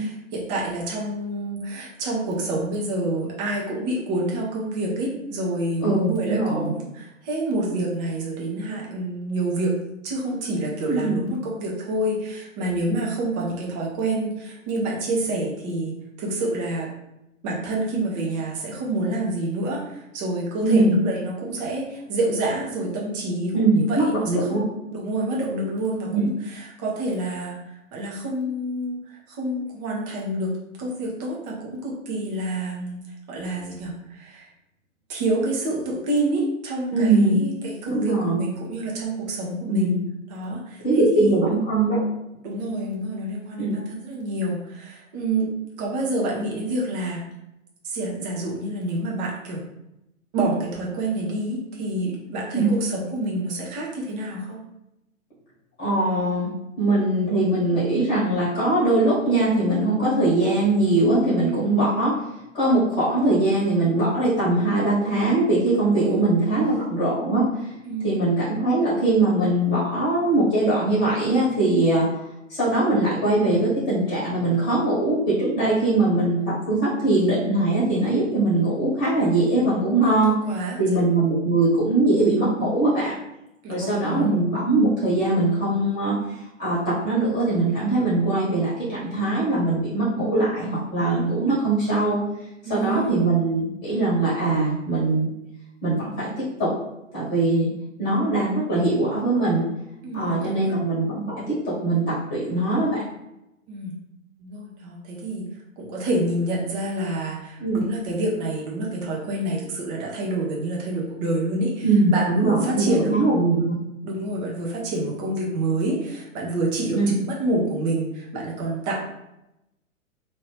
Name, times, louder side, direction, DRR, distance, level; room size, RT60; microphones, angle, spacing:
voice 1, 0.3-9.8 10.0-16.9 17.4-24.6 24.9-33.0 33.3-34.5 35.1-39.9 40.3-41.3 42.4-45.5 45.8-47.2 47.8-49.6 50.3-54.6 66.0-66.3 67.8-68.2 80.0-81.0 83.6-84.3 92.6-93.2 100.0-100.7 103.7-103.9 104.4-105.5 105.8-113.2 114.0-118.9, right 1 dB, 30° right, -2 dB, 0.9 m, -28 dB
voice 2, 5.8-6.7 10.9-11.2 20.6-21.0 23.5-24.6 26.1-26.2 36.9-37.4 37.9-38.4 39.7-40.0 40.8-42.0 43.6-43.7 52.5-52.7 55.8-56.5 56.8-62.1 62.5-67.7 68.0-72.1 72.5-80.4 80.8-83.1 83.7-86.1 86.6-92.2 92.7-95.3 95.8-96.3 96.6-96.7 97.1-97.7 98.0-99.6 100.1-101.2 101.5-102.9 107.6-107.8 111.8-113.8 116.9-117.1, right 2 dB, 20° left, -7 dB, 1.2 m, -21 dB
2.9 x 2.7 x 3.2 m, 0.88 s
figure-of-eight pair, 115°, 40 cm